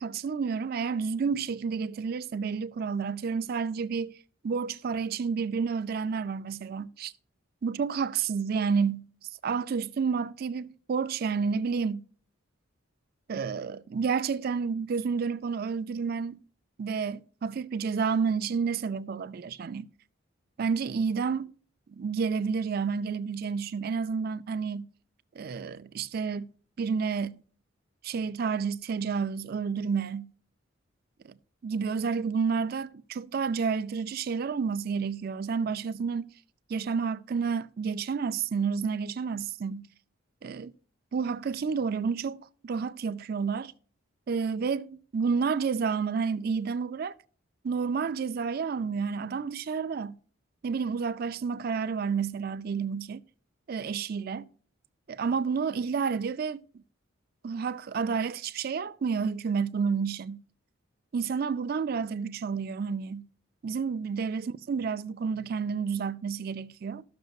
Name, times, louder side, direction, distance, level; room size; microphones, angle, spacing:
voice 1, 0.0-4.2 4.4-7.1 7.6-9.1 9.4-12.1 13.3-16.4 16.8-19.9 20.6-21.5 21.9-24.9 25.4-26.5 26.8-27.4 28.0-30.3 31.2-31.4 31.6-36.3 36.7-39.9 40.4-40.7 41.1-43.7 44.3-47.2 47.6-50.2 50.6-53.2 53.7-54.5 55.1-56.6 57.4-60.4 61.1-63.3 63.6-67.0, right 5 dB, 45° right, 0.3 m, -30 dB
13.0 x 6.5 x 2.3 m
head